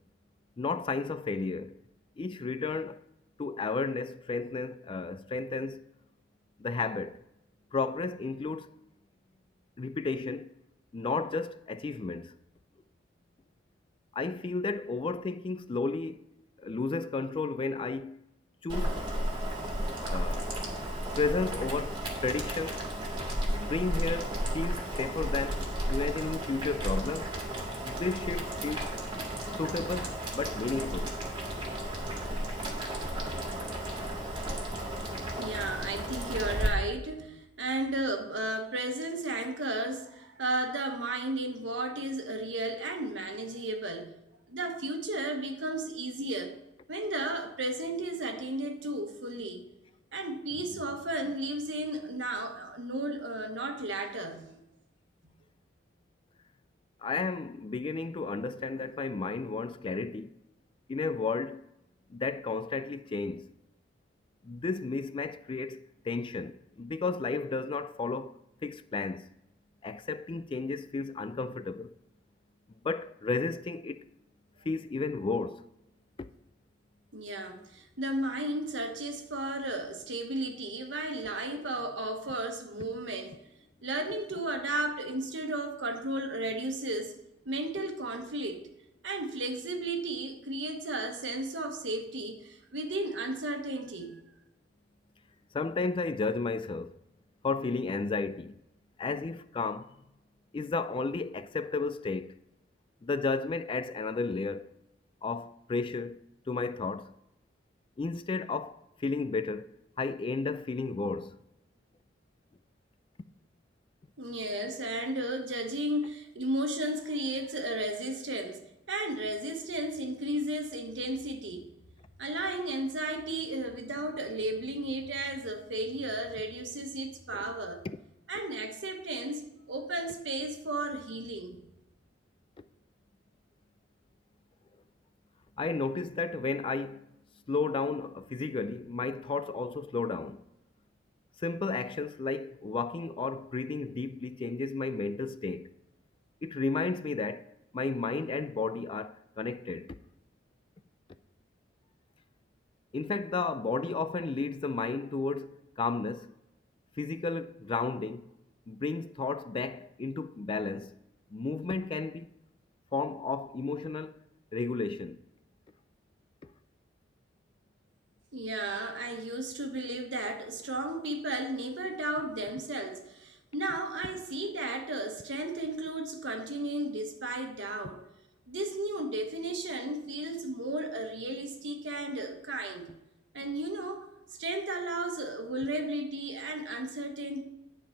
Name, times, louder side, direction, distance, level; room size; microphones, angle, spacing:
voice 1, 0.6-1.7 2.2-3.0 3.4-5.8 6.6-7.2 7.7-8.8 9.8-10.5 10.9-12.3 14.1-16.3 16.6-18.2 18.6-19.0 20.0-20.5 21.2-22.8 23.4-25.6 25.9-27.3 27.8-28.9 29.6-31.2 57.0-60.3 60.9-61.6 62.1-63.5 64.4-68.3 68.6-69.3 69.8-72.0 72.8-74.0 74.6-75.6 95.5-96.9 97.4-98.6 99.0-99.9 100.5-102.3 103.0-104.7 105.2-106.2 106.5-107.1 108.0-111.4 127.3-127.5 135.6-137.0 137.5-140.4 141.4-145.7 146.4-150.0 152.9-156.3 157.0-158.3 158.7-160.9 161.3-162.3 162.9-164.2 164.5-165.2, left 4 dB, 30° left, 0.3 m, -33 dB
Boiling, 18.7-36.7, equal, 25° right, 1.9 m, -33 dB
voice 2, 35.3-44.1 44.5-46.6 46.9-49.6 50.1-54.5 77.1-83.4 83.8-87.1 87.4-88.6 89.0-94.2 114.2-121.7 122.2-127.8 128.3-131.6 168.3-178.0 178.5-182.9 183.3-184.1 184.4-187.4, right 1 dB, 75° right, 1.2 m, -34 dB
10.0 x 4.5 x 5.7 m
head